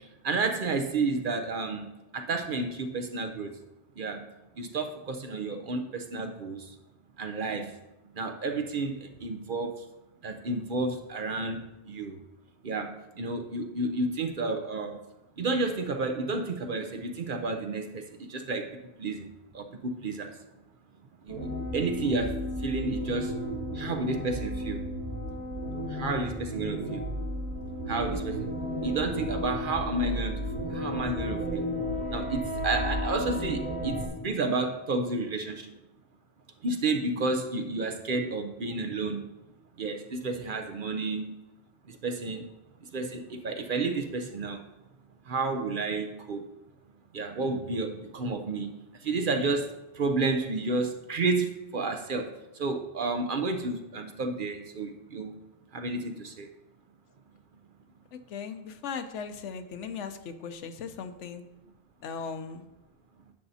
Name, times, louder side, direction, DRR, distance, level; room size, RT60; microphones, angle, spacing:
voice 1, 0.2-1.9 2.1-3.5 4.0-4.2 4.6-6.6 7.2-7.7 8.2-9.8 10.2-12.2 12.6-12.9 13.2-15.0 15.4-18.7 19.0-19.3 19.5-20.3 21.3-23.3 23.8-24.8 25.9-27.0 27.9-28.5 28.8-30.4 30.7-31.7 32.1-35.7 36.6-39.2 39.8-41.3 41.9-42.5 42.9-44.6 45.3-46.4 47.1-48.7 49.0-52.3 52.6-55.4 55.7-56.5, right 3 dB, 55° right, 6 dB, 0.7 m, -31 dB
sound 1, 21.3-34.1, equal, 70° right, 3.4 m, -33 dB
voice 2, 58.1-61.4 62.0-62.7, left 6 dB, 90° left, 9 dB, 1.0 m, -38 dB
10.0 x 6.9 x 2.7 m, 0.98 s
omnidirectional pair, 1.2 m